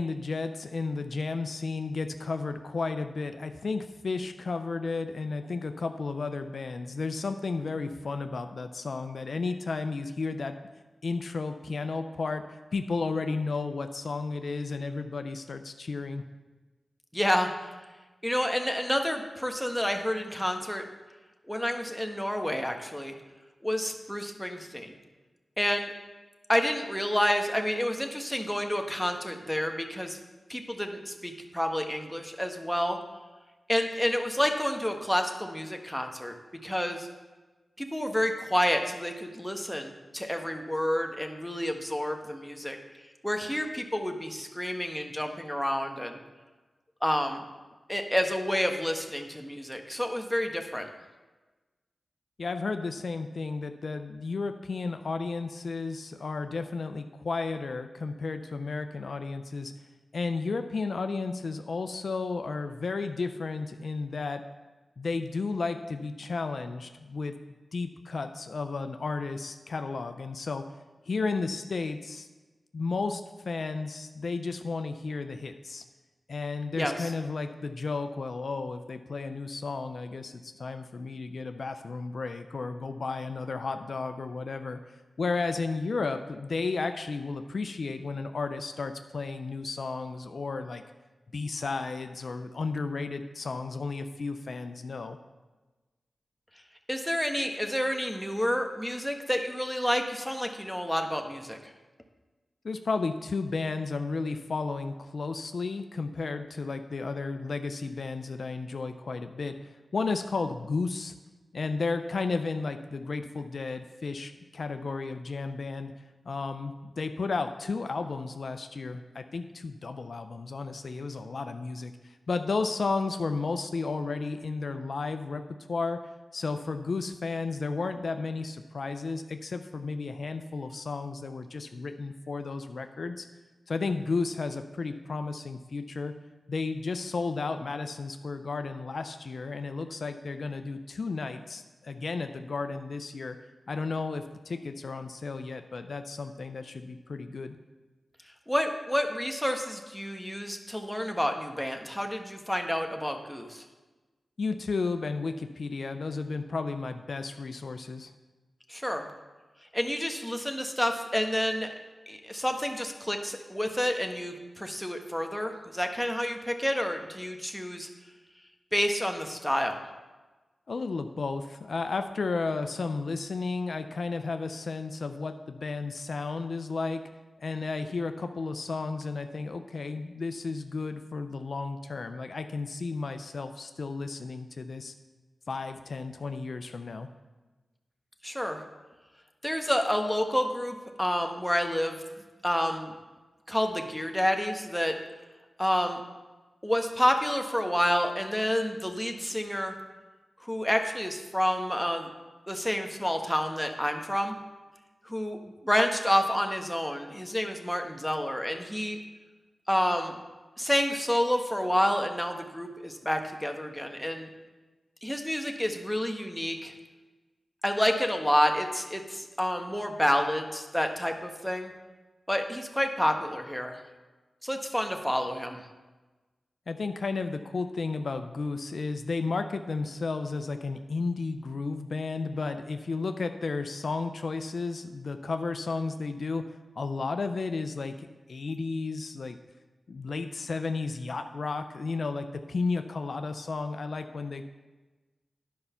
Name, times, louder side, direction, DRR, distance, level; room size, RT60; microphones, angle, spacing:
voice 1, 0.0-10.6 11.0-16.2 52.4-59.7 60.1-64.4 65.0-67.3 67.7-70.7 71.1-72.3 72.7-75.8 76.3-84.8 85.2-90.8 91.3-95.2 102.6-111.1 111.5-115.9 116.2-125.4 125.7-133.3 133.7-136.1 136.5-143.4 143.7-147.6 154.4-158.1 170.7-177.1 177.4-184.9 185.5-187.1 226.7-239.4 239.9-244.4, left 4 dB, 70° left, 8 dB, 0.5 m, -33 dB
voice 2, 17.1-17.7 18.2-20.9 21.5-23.1 23.6-25.0 25.6-25.9 26.5-30.2 30.5-33.0 33.7-36.3 36.6-37.1 37.8-42.8 43.2-46.2 47.0-47.4 47.9-50.9 76.8-77.1 96.9-101.7 148.5-153.6 158.7-159.0 159.7-161.7 162.1-167.9 168.7-169.8 188.2-188.6 189.4-192.0 192.4-192.9 193.5-194.9 195.6-196.0 196.6-199.7 200.4-202.1 202.5-204.3 205.0-209.0 209.7-210.2 210.6-214.3 215.0-216.7 217.6-221.7 222.3-223.8 224.4-225.6, equal, 5° left, 4 dB, 1.3 m, -29 dB
10.5 x 5.4 x 5.7 m, 1.2 s
cardioid pair, 40°, 0 cm